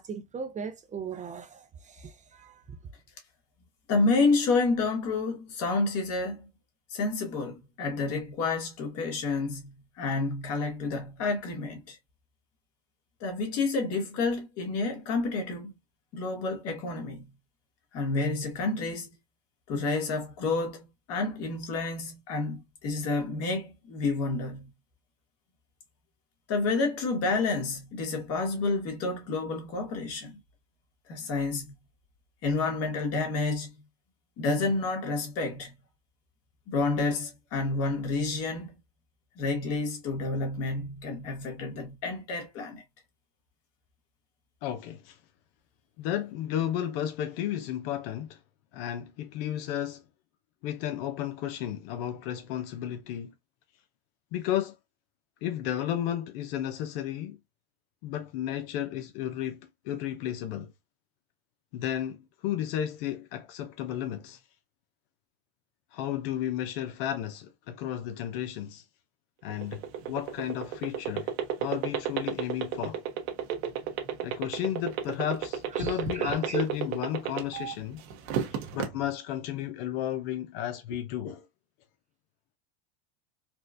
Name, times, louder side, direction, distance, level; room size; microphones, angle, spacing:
voice 1, 0.0-2.8 75.7-76.6 78.4-78.8, right 6 dB, 25° right, 0.5 m, -40 dB
voice 2, 3.9-6.5 6.9-12.0 13.2-15.7 16.1-17.3 17.9-19.1 19.7-24.7 26.5-30.4 31.1-31.8 32.4-33.7 34.4-35.7 36.7-38.7 39.3-42.8, left 3 dB, 50° left, 1.5 m, -29 dB
voice 3, 44.6-45.2 46.0-48.4 48.7-50.0 50.6-53.3 54.3-54.8 55.4-57.4 58.0-60.7 61.7-64.4 65.9-68.8 69.4-71.3 71.6-73.0 74.2-78.0 78.5-81.5, left 11 dB, 70° left, 0.6 m, -33 dB
sound 1, 69.5-77.7 78.1-78.9, right 10 dB, 80° right, 1.1 m, -30 dB
4.3 x 2.2 x 2.5 m
supercardioid pair, 120°, 31 cm